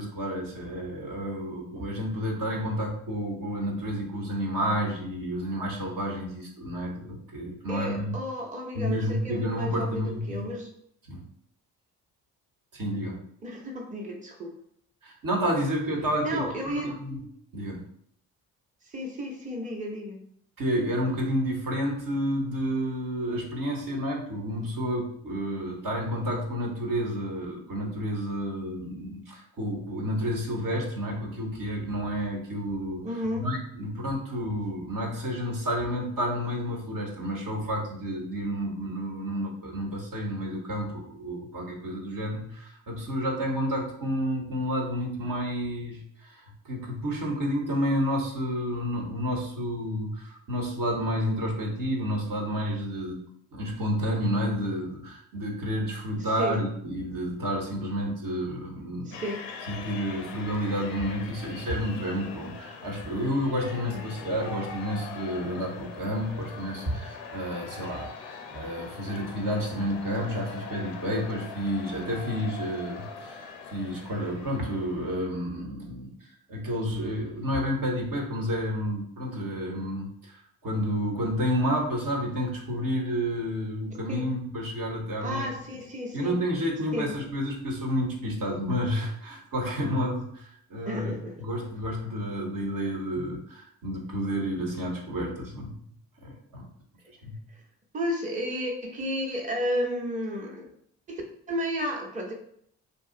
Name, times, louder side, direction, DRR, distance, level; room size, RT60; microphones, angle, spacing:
voice 1, 0.0-8.2 8.7-10.5 11.1-11.2 12.7-13.2 15.0-17.3 17.5-17.8 20.6-53.2 53.5-59.2 59.7-85.5 86.1-91.1 91.4-95.8 96.2-96.7 97.2-97.4, equal, 50° right, 0 dB, 1.0 m, -30 dB
voice 2, 7.7-10.7 13.4-14.5 16.2-17.0 18.8-20.2 33.0-33.4 56.2-56.6 59.0-59.4 63.9-64.0 84.1-84.3 85.2-86.4 86.9-87.1 90.9-91.3 97.9-100.7 101.1-101.2 101.5-102.3, equal, 20° right, 0 dB, 0.8 m, -32 dB
sound 1, 59.1-75.3, left 5 dB, 90° left, 0.5 m, -42 dB
2.6 x 2.3 x 3.8 m, 0.67 s
supercardioid pair, 45°, 42 cm